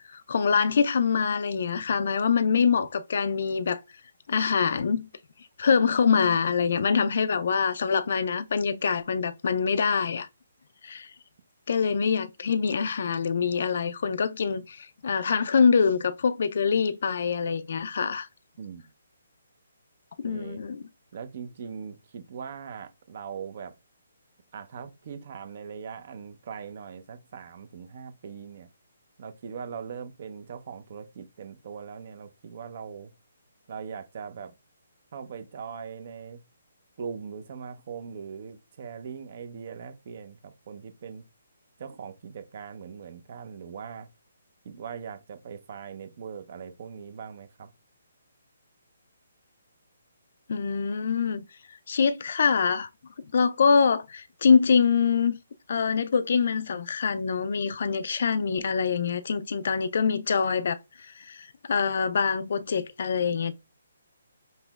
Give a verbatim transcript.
ของร้านที่ทำมา อะไรอย่างเงี้ยค่ะ หมายว่ามันไม่เหมาะกับการมีแบบอาหารเพิ่มเข้ามา อะไรเงี้ย มันทำให้แบบว่า สำหรับมายนะ บรรยากาศมันแบบมันไม่ได้อะ ก็เลยไม่อยากให้มีอาหารหรือมีอะไร คนก็กิน เอ่อ ทานเครื่องดื่มกับพวกเบเกอรีไป อะไรอย่างเงี้ยค่ะ อืม โอเค อืม แล้วจริง ๆ คิดว่าเราแบบ อ่า ถ้าพี่ถามในระยะอันไกลหน่อยสัก สามถึงห้า ปีเนี่ย เราคิดว่าเราเริ่มเป็นเจ้าของธุรกิจเต็มตัวแล้วเนี่ย เราคิดว่าเรา เราอยากจะแบบเข้าไปจอยในกลุ่มหรือสมาคม หรือ sharing ไอเดียแลกเปลี่ยนกับคนที่เป็นเจ้าของกิจการเหมือน ๆ กัน หรือว่าคิดว่าอยากจะไป find network อะไรพวกนี้บ้างไหมครับ? อืม คิดค่ะ แล้วก็จริง ๆ เอ่อ networking มันสำคัญเนาะ มีคอนเน็กชัน มีอะไรอย่างเงี้ย จริง ๆ ตอนนี้ก็มีจอยแบบ เอ่อ บางพรอเจกต์ อะไรอย่างเงี้ย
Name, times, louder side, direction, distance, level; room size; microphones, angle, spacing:
voice 1, 0.1-3.8 4.3-5.1 5.6-10.3 10.8-11.1 11.7-18.3 20.2-20.8 50.5-52.9 53.3-55.3 55.7-63.5, left 6 dB, 60° left, 0.3 m, -25 dB
voice 2, 18.6-18.9 20.2-20.6 21.1-23.7 24.5-28.7 29.2-33.1 33.7-34.5 35.1-36.4 37.0-41.2 41.8-44.1 44.6-47.7, right 6 dB, 50° right, 0.5 m, -40 dB
5.4 x 2.0 x 2.2 m
hypercardioid pair, 150°, 0 cm